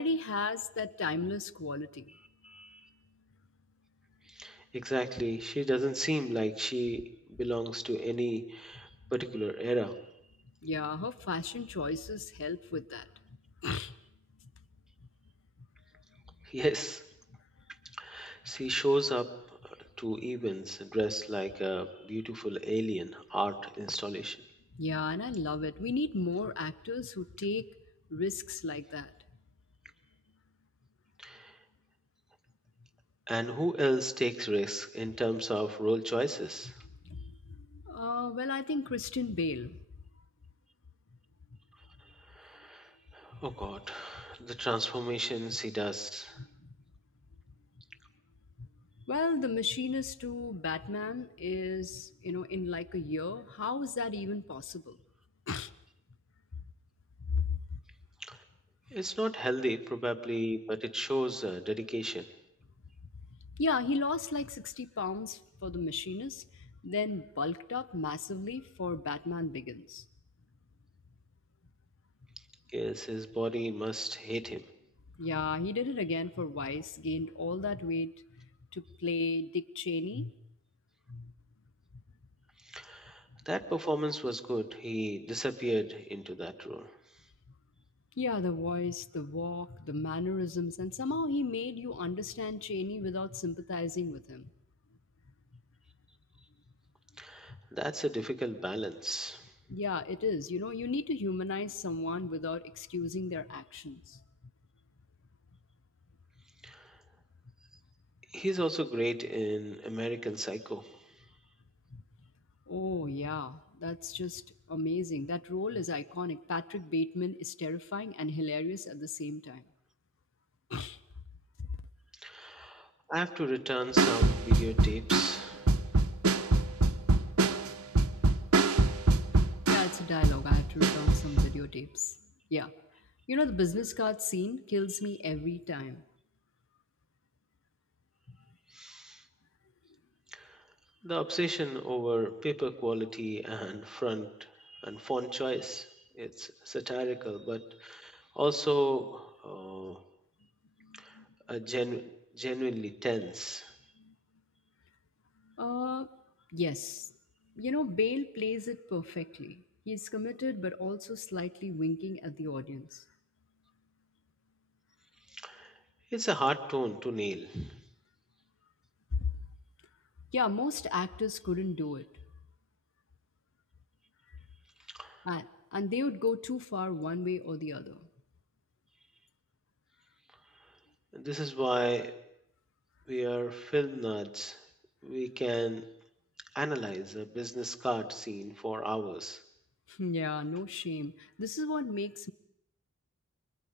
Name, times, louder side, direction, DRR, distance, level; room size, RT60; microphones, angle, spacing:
voice 1, 0.0-2.1 10.6-13.1 13.6-13.9 24.7-27.7 28.1-29.1 37.0-37.4 37.7-39.8 43.3-43.4 46.4-46.5 49.1-55.0 55.5-55.7 57.3-57.8 63.6-70.0 75.2-78.1 78.4-78.5 78.7-80.3 81.1-81.3 88.2-94.5 99.7-104.2 111.9-112.0 112.7-114.4 114.7-119.6 120.7-121.0 121.6-121.7 129.7-132.1 132.5-132.7 133.3-136.0 150.8-151.3 154.0-154.1 155.4-156.1 156.5-157.1 157.5-163.0 169.1-169.3 170.3-172.0 175.2-175.5 175.7-178.1 189.9-192.3, left 3 dB, 60° left, 15 dB, 0.9 m, -34 dB
voice 2, 2.4-2.8 4.3-7.0 7.3-10.0 16.4-17.0 18.0-24.4 31.2-31.6 33.3-36.7 42.3-46.4 58.3-58.4 58.9-62.3 72.7-74.6 82.6-87.0 97.2-99.4 106.6-107.0 108.3-110.9 122.2-125.7 131.3-131.4 138.7-139.2 140.3-140.6 141.0-145.9 146.2-150.0 151.0-151.2 151.5-152.0 152.3-153.7 165.3-165.7 166.1-167.7 174.9-175.3 181.1-182.1 183.1-184.6 185.0-185.8 186.5-189.4, right 1 dB, 5° right, 6 dB, 1.6 m, -34 dB
sound 1, 124.0-130.0 130.2-131.6, right 2 dB, 85° right, 1.1 m, -25 dB
29.5 x 24.5 x 5.3 m, 0.75 s
head